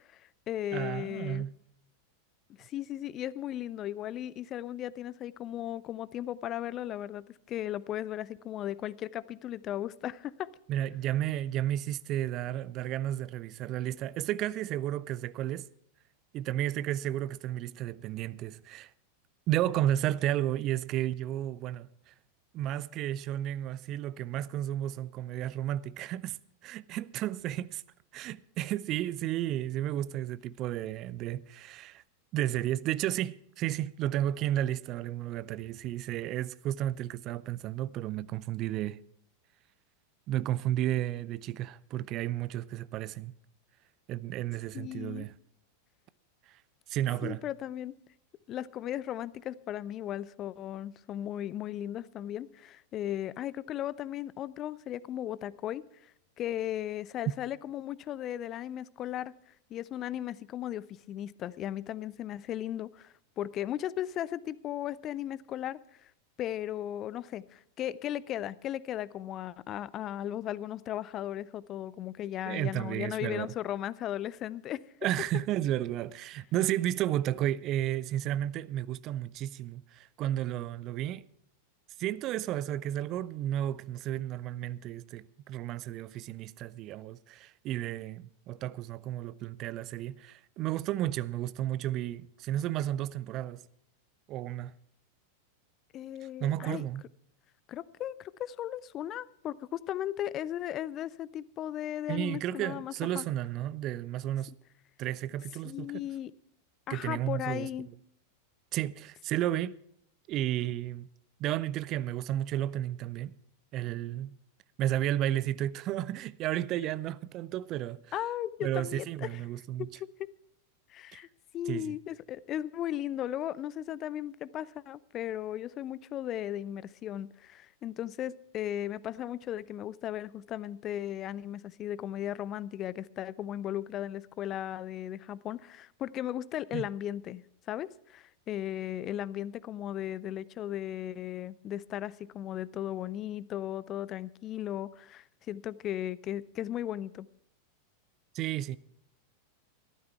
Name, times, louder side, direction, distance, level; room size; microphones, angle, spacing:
voice 1, 0.1-1.5 2.6-10.5 44.7-45.2 47.2-47.9 48.5-55.8 56.4-59.3 59.7-66.1 66.4-74.8 95.9-96.8 97.7-103.3 105.6-106.3 106.9-107.9 118.1-119.4 120.0-120.1 120.9-121.3 121.5-147.3, left 12 dB, 30° left, 0.4 m, -36 dB
voice 2, 0.7-1.6 10.7-15.7 16.3-18.9 19.5-22.1 22.5-26.4 26.6-27.8 28.1-32.0 32.3-39.0 40.3-43.3 44.1-45.3 46.5-46.6 46.9-47.4 72.5-73.5 75.0-81.2 82.0-93.6 94.3-94.7 96.2-97.0 102.1-104.6 105.0-106.0 106.9-107.7 108.7-109.8 110.3-111.1 111.4-113.3 113.7-114.4 114.8-118.0 118.6-119.9 121.1-121.2 121.7-122.0 136.7-136.9 148.3-148.8, right 12 dB, 35° right, 0.4 m, -32 dB
14.0 x 12.0 x 4.5 m
figure-of-eight pair, 90°, 0 cm